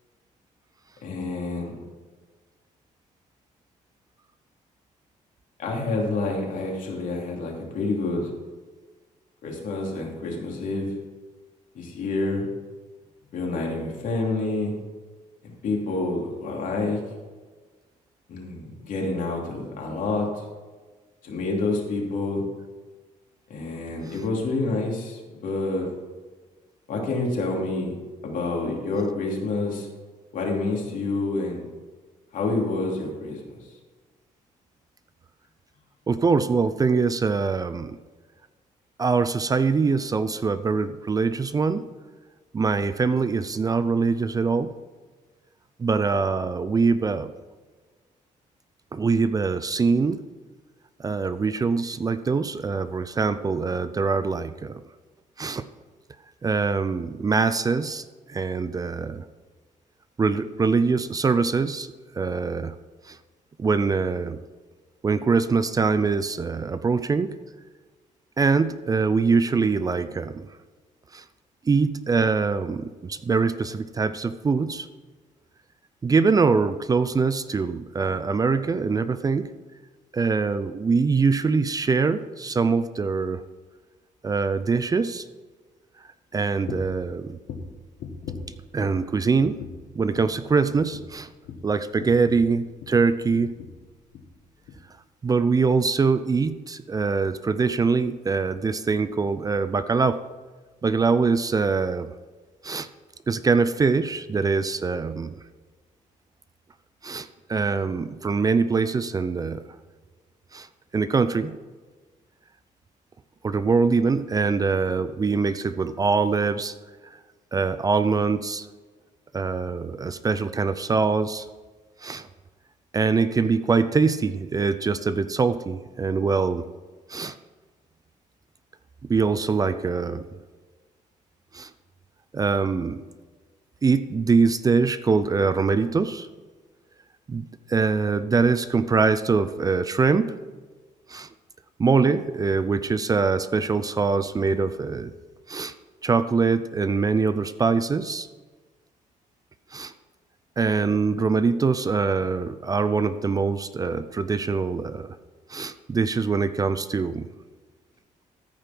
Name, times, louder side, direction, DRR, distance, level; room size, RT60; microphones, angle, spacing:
voice 1, 1.0-1.7 5.6-8.3 9.4-10.9 11.7-12.5 13.3-14.7 15.4-17.0 18.3-20.4 21.2-22.4 23.5-25.9 26.9-27.9 28.2-29.9 30.3-31.7 32.3-33.7, left 2 dB, 70° left, -1 dB, 2.8 m, -28 dB
voice 2, 36.1-38.0 39.0-41.9 42.5-44.7 45.8-47.3 48.9-50.2 51.0-54.8 55.4-55.6 56.4-59.3 60.2-62.8 63.1-63.2 63.6-64.4 65.0-67.4 68.4-70.5 71.1-71.2 71.6-74.9 76.0-79.5 80.1-83.4 84.2-85.3 86.3-87.4 88.7-89.6 90.0-91.3 91.6-93.5 95.2-100.2 100.8-102.1 102.6-102.9 103.3-105.4 107.0-109.6 110.5-110.7 110.9-111.6 113.4-116.7 117.0-117.2 117.5-118.7 119.3-121.5 122.0-122.3 122.9-126.6 127.1-127.3 129.1-130.3 131.5-131.7 132.3-133.0 133.8-136.3 137.3-140.4 141.1-141.3 141.8-145.1 145.5-145.7 146.0-148.3 149.7-149.9 150.6-155.2 155.5-157.3, right 4 dB, 25° right, 12 dB, 0.5 m, -23 dB
sound 1, 86.7-87.0 87.4-89.1 89.3-89.9 90.1-90.4 90.7-93.0 93.3-93.8 94.1-94.3 94.7-94.8, left 5 dB, 90° left, 1.3 m, -39 dB
14.0 x 5.1 x 5.9 m, 1.3 s
cardioid pair, 115°, 14 cm